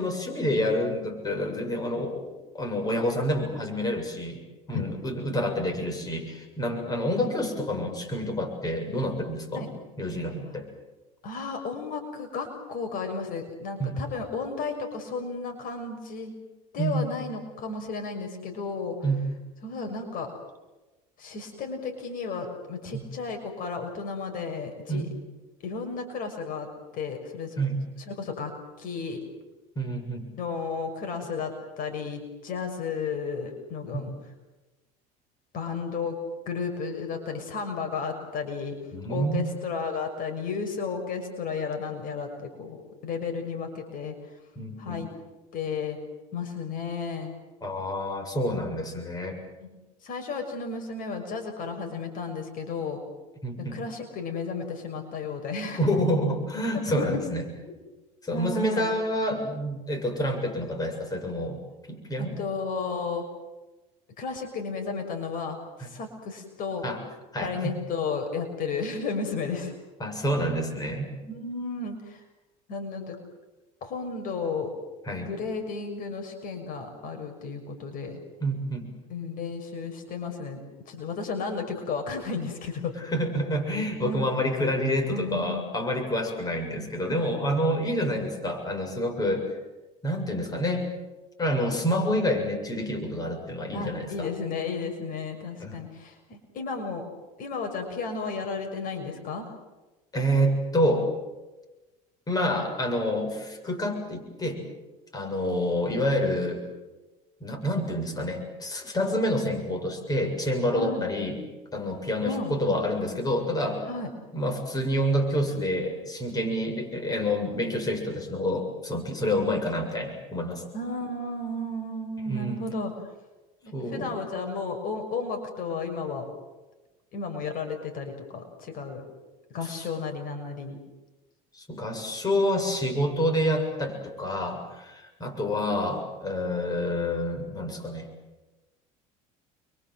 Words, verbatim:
趣味でやるんだったら、全然あの、あの親御さんでも始めれるし、うん、う歌だってできるし、なんあの音楽教室とかの仕組みとかってどうなってるんですか、はい。ニュージーランドって。ああ、音楽学校がありますね。なんか多分音大とかそんな感じではないのかもしれないんですけど、うん、そうだ、なんかシステム的にはちっちゃい子から大人までじ、うん、いろんなクラスがあって、それぞれ、それこそ楽器のクラスだったり、ジャズのバンドグループだったり、サンバがあったり、オーケストラがあったり、ユースオーケストラやらなんやらってこうレベルに分けて入ってますね。ああ、そうなんですね。最初はうちの娘はジャズから始めたんですけど、クラシックに目覚めてしまったようで。そうなんですね。その娘さんは、えっと、トランペットの方ですか、それともピ、ピアノ？えっと、クラシックに目覚めたのは、サックスとクラリネットをやってる娘です。あ、そうなんですね。うん。なので、今度、はい、グレーディングの試験があるっていうことで、うんうん、練習してますね。ちょっと私は何の曲かわかんないんですけど。僕もあんまりクラリネットとかあんまり詳しくないんですけど、でも、あの、いいじゃないですか。あの、すごく、なんていうんですかね。あの、スマホ以外で熱中できることがあるっていうのはいいんじゃないですか。いいですね、いいですね。確かに。今も、今はじゃあピアノはやられてないんですか？えーっと、まあ、あの、副科って言って、あの、いわゆる、な、なんていうんですかね、二つ目の専攻として、チェンバロだったり、あの、ピアノを弾くことはあるんですけど、ただ、まあ、普通に音楽教室で真剣に、あの、勉強してる人たちの方が、その、それはうまいかな、みたいに思います。ああ、なるほど。普段はじゃあもう、音楽とは今は、今もやられてたりとか、違う、合唱なりなんなり。そう、合唱は仕事でやったりとか、あとは、うーん、なんですかね。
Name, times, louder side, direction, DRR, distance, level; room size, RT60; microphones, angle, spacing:
voice 1, 0.0-9.7 10.0-10.7 13.8-14.0 16.8-17.1 19.0-19.2 24.9-25.1 27.6-27.8 29.8-30.3 33.9-34.0 38.9-39.5 44.6-45.1 47.6-49.4 53.4-53.8 55.8-57.4 58.2-61.6 61.9-62.4 65.8-65.9 66.8-67.0 67.3-67.7 70.0-71.1 75.1-75.3 78.4-78.9 83.0-89.5 90.0-90.8 91.4-94.3 95.6-95.8 100.1-101.1 102.3-104.6 105.1-106.6 107.4-111.4 111.7-113.9 114.3-120.6 122.3-122.6 123.7-124.1 129.6-129.8 131.5-138.1, equal, 20° left, 3 dB, 7.3 m, -28 dB
voice 2, 11.2-16.3 16.7-19.0 19.6-20.3 21.2-25.1 25.6-26.7 26.9-27.6 28.1-28.5 28.8-29.2 30.4-34.1 35.5-36.2 36.5-38.7 39.1-42.8 43.0-44.1 44.8-45.1 45.5-46.0 46.3-47.3 49.6-49.8 50.0-53.0 53.7-55.8 56.7-57.2 57.6-57.7 58.3-58.9 62.2-63.2 64.2-66.8 67.4-69.7 71.2-72.2 72.7-73.2 73.8-74.7 75.2-78.2 79.1-82.9 84.0-84.3 85.1-85.7 93.7-97.0 97.4-99.5 110.7-111.0 112.2-112.5 113.8-114.1 120.7-123.1 123.6-126.3 127.1-129.0 129.5-130.8, left 4 dB, 50° left, 5 dB, 6.3 m, -33 dB
29.5 x 24.5 x 7.9 m, 1.1 s
supercardioid pair, 115°, 18 cm